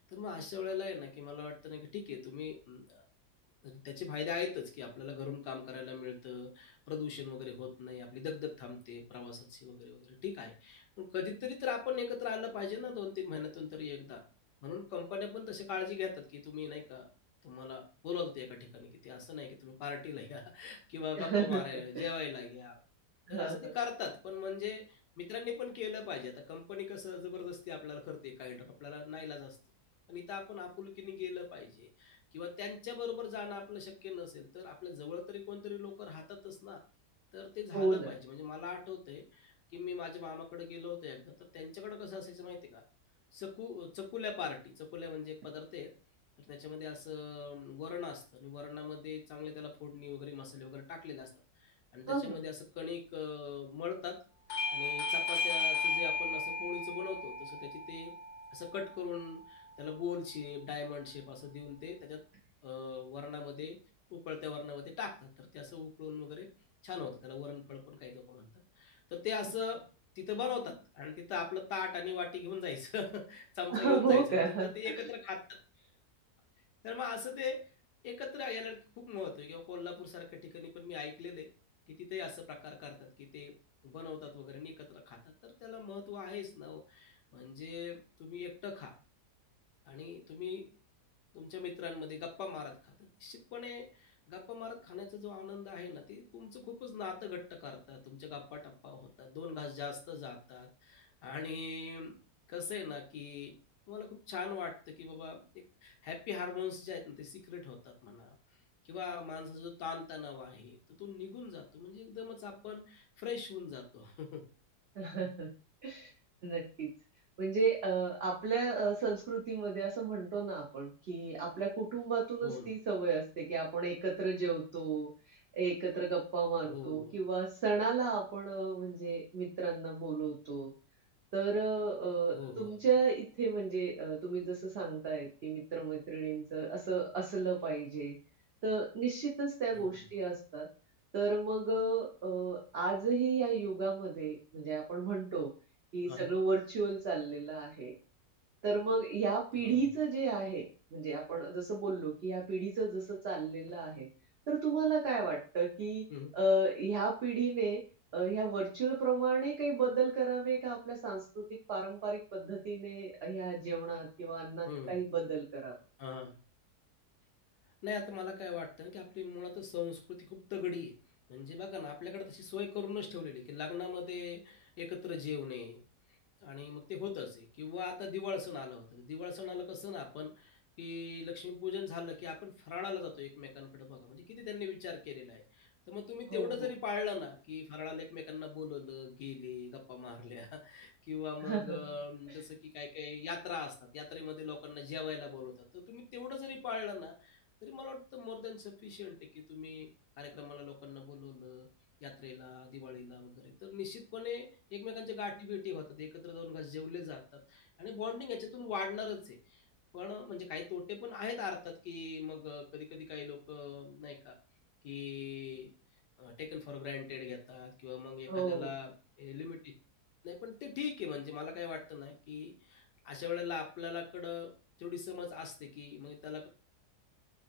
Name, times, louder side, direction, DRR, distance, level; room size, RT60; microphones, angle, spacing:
voice 1, 0.0-3.0 3.6-14.2 14.6-17.0 17.4-22.8 23.3-29.6 30.1-36.8 37.3-42.8 43.3-45.9 46.5-51.3 51.6-54.2 54.7-58.1 58.5-62.2 62.6-63.8 64.1-66.5 66.8-68.5 68.8-69.8 70.2-74.4 74.7-75.6 76.8-77.6 78.0-81.5 81.9-83.5 83.8-88.9 89.9-90.7 91.3-102.2 102.5-103.5 103.9-105.4 105.8-108.3 108.8-114.4 122.4-122.7 126.6-127.2 132.3-132.8 139.8-139.9 146.1-146.3 149.6-149.7 156.1-156.3 164.7-164.9 166.0-166.4 167.8-170.9 171.3-175.8 176.4-199.9 200.2-201.7 202.0-209.6 209.9-214.3 214.8-215.7 216.2-218.9 219.2-219.7 220.2-224.5 224.8-226.5, left 7 dB, 90° left, 3 dB, 1.3 m, -41 dB
voice 2, 21.2-21.6 21.9-22.1 23.3-23.7 37.7-38.1 52.1-52.4 73.7-74.7 115.0-115.5 115.8-116.1 116.4-116.9 117.4-130.7 131.3-138.2 138.6-140.7 141.1-145.5 145.9-147.9 148.6-150.7 150.9-154.1 154.5-156.0 156.3-157.8 158.1-165.7 186.3-186.5 191.4-191.9 192.3-192.4 218.3-218.7, right 4 dB, 85° right, -1 dB, 0.5 m, -33 dB
Bell / Doorbell, 54.5-59.7, left 5 dB, 70° left, 1.1 m, -35 dB
3.2 x 2.6 x 2.4 m, 0.37 s
omnidirectional pair, 1.8 m